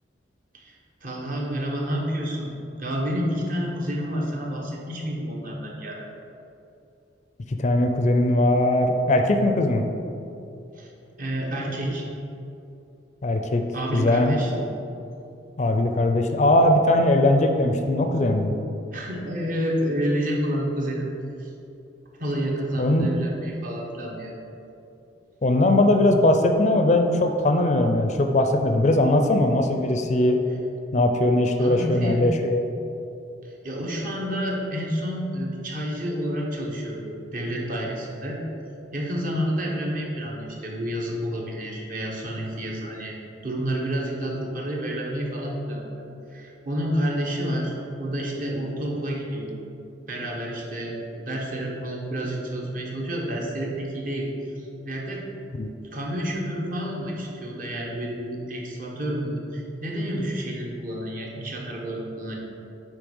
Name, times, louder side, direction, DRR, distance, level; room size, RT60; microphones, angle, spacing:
voice 1, 1.0-2.5 2.8-6.0 10.8-10.9 11.2-12.1 13.7-14.7 18.9-21.1 21.4-21.5 22.2-24.3 31.6-32.3 33.4-38.4 38.9-43.1 43.4-46.1 46.3-49.6 50.1-54.3 54.6-55.3 55.9-62.3, equal, 50° right, -2 dB, 1.2 m, -29 dB
voice 2, 7.6-9.8 13.2-13.6 13.9-14.4 15.6-18.6 22.8-23.1 25.4-30.4 30.9-32.6 55.6-55.7, left 1 dB, 40° left, 5 dB, 0.4 m, -20 dB
8.3 x 3.2 x 5.4 m, 2.8 s
head